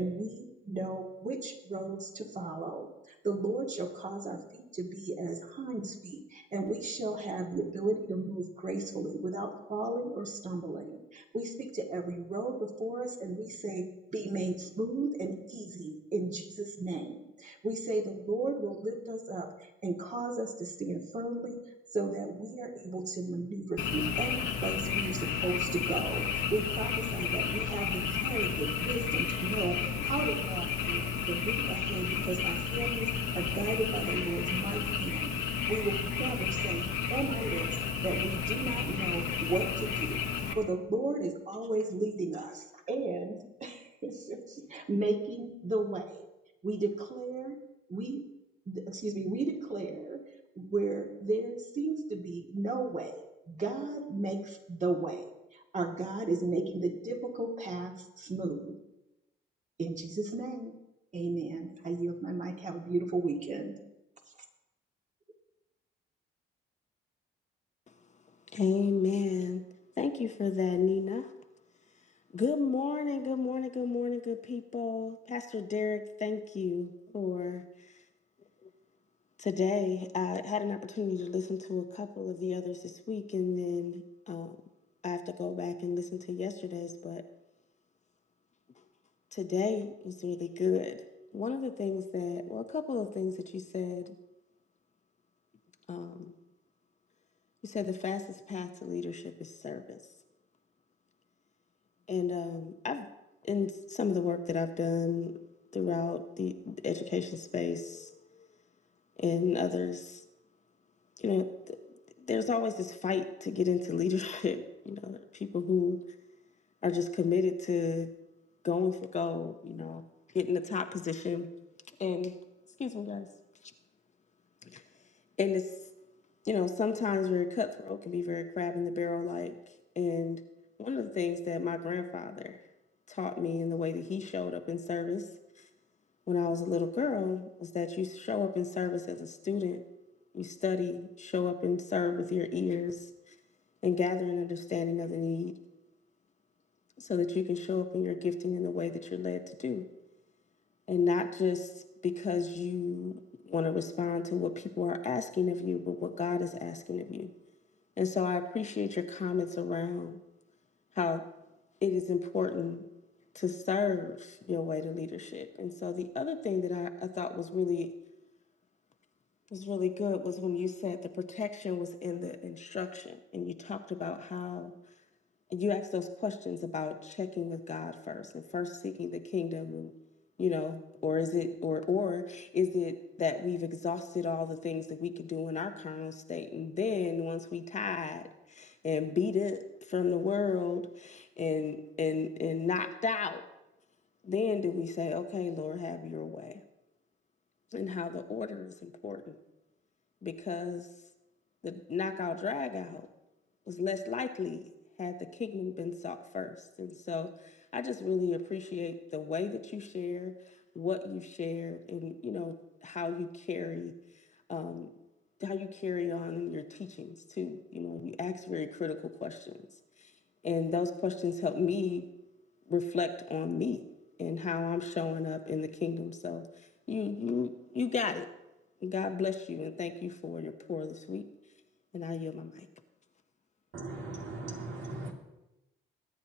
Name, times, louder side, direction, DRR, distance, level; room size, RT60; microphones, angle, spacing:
voice 1, 0.0-13.8 14.1-21.6 21.9-36.8 37.1-40.2 40.5-46.2 46.6-47.6 47.9-48.2 48.7-50.2 50.6-58.7 59.8-60.8 61.1-63.8, right 2 dB, 35° right, 2 dB, 2.2 m, -35 dB
Frog, 23.8-40.5, left 7 dB, 85° left, 1.6 m, -32 dB
voice 2, 68.5-69.6 70.0-71.3 72.3-77.6 78.6-78.7 79.4-84.6 85.0-87.2 89.3-91.0 91.3-94.2 95.9-96.3 97.6-100.0 102.1-103.1 103.4-105.4 105.7-108.5 109.2-110.2 111.2-111.8 112.2-116.0 116.8-118.1 118.6-120.0 120.3-121.5 122.0-122.3 122.8-123.3 124.6-124.8 125.4-125.7 126.4-129.5 130.0-130.4 130.8-132.6 133.1-135.3 136.3-139.8 140.3-143.3 143.8-145.5 147.0-149.9 150.9-151.7 152.0-157.3 158.0-160.2 161.0-161.2 161.8-162.8 163.3-167.9 169.5-174.7 175.5-179.9 180.4-193.5 194.2-196.6 197.7-199.3 200.2-200.9 201.6-203.1 203.7-204.6 205.0-210.4 210.7-212.6 212.8-213.9 214.5-214.9 215.4-219.5 220.4-222.1 222.7-223.8 224.2-226.5 226.9-228.3 228.8-231.3 231.9-232.7, left 5 dB, 35° left, 8 dB, 0.9 m, -33 dB
voice 3, 233.7-235.1, right 2 dB, 75° right, 0 dB, 2.6 m, -39 dB
22.0 x 9.3 x 2.9 m, 0.94 s
cardioid pair, 90°, 20 cm